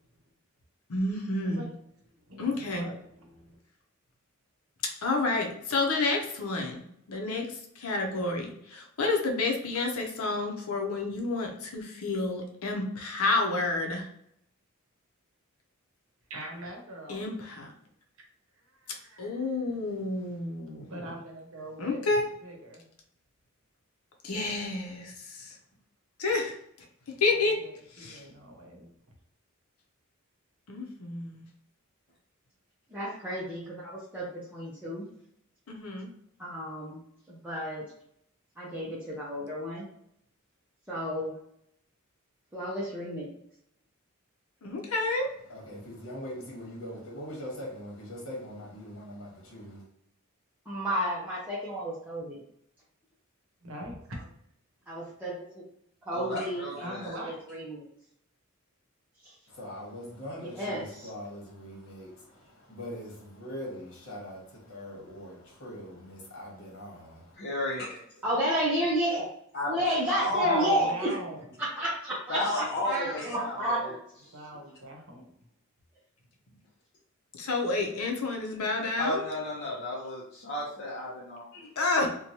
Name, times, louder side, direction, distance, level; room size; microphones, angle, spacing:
voice 1, 0.9-1.6 2.4-2.9 4.8-6.8 7.1-14.1 17.1-17.7 19.2-21.1 21.8-22.2 24.2-25.6 26.2-26.6 27.2-27.6 28.0-28.2 30.7-31.5 35.7-36.1 44.6-45.3 77.3-79.2 81.8-82.1, left 3 dB, 85° left, 0.6 m, -30 dB
voice 2, 2.0-3.6 16.3-17.2 18.2-18.3 18.6-19.5 20.9-22.0 22.4-22.9 27.3-28.9 53.6-54.3 56.8-57.4 70.4-71.5 74.3-75.3, right 1 dB, 65° right, 0.8 m, -42 dB
voice 3, 32.9-35.1 36.4-37.0 37.3-37.9 38.6-39.8 40.9-41.4 42.5-43.3 50.7-52.4 54.9-55.6 56.0-57.8 60.3-61.1 68.2-69.3 69.7-71.1 71.6-74.0, equal, 10° right, 0.5 m, -32 dB
voice 4, 45.5-49.9 59.5-67.4, equal, 65° left, 1.2 m, -42 dB
voice 5, 56.1-57.2 67.4-68.0 69.5-70.8 72.3-73.9 79.0-81.7, left 1 dB, 45° left, 0.7 m, -33 dB
3.0 x 2.2 x 2.7 m
head